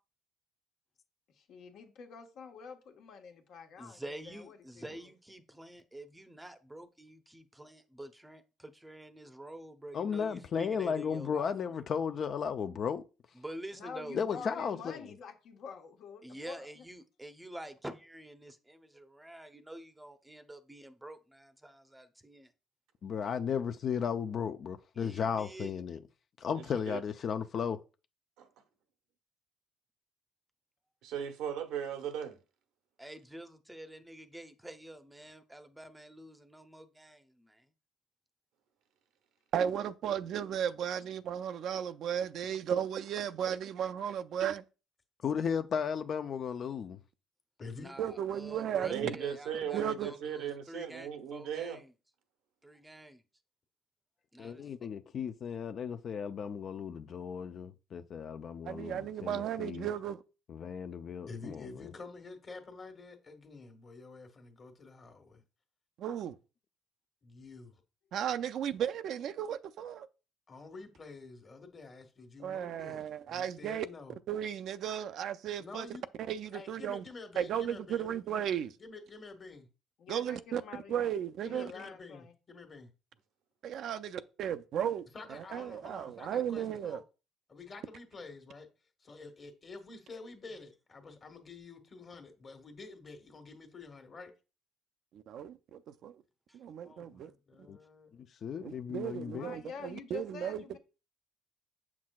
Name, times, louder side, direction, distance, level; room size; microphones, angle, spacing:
voice 1, 1.3-4.0 4.2-5.1 13.8-16.8 80.0-81.1 81.5-82.3 99.3-100.8, left 5 dB, 70° left, 1.2 m, -47 dB
voice 2, 3.8-11.8 13.3-14.4 16.2-22.5 24.9-25.7 33.0-37.7 47.8-51.9 52.6-53.2 54.3-54.9 96.5-96.6, right 1 dB, 10° right, 0.7 m, -48 dB
voice 3, 9.9-13.0 14.1-15.0 23.0-26.0 26.4-27.8 45.2-47.0 54.4-59.9 60.5-61.9 97.7-97.8 98.4-99.6, left 7 dB, 50° left, 0.4 m, -35 dB
voice 4, 26.6-27.0 28.4-28.5 31.0-32.4 48.9-51.8, right 8 dB, 85° right, 0.8 m, -37 dB
voice 5, 39.5-44.6 48.0-49.1 49.7-50.1 58.6-60.2 66.0-66.4 68.1-70.1 72.4-73.9 74.3-75.9 76.2-77.0 77.4-78.7 80.1-80.6 80.9-81.7 83.6-87.0 95.1-96.2 96.5-97.3 98.6-100.8, right 9 dB, 65° right, 0.4 m, -35 dB
voice 6, 47.6-48.1 49.0-49.2 61.3-65.4 67.2-67.8 70.5-74.1 75.6-76.0 76.5-78.2 78.8-79.7 81.4-82.9 85.1-87.0 87.5-88.7 89.0-94.3 96.8-98.1, left 3 dB, 35° left, 1.4 m, -49 dB
7.3 x 6.0 x 2.3 m
cardioid pair, 100°, 0 cm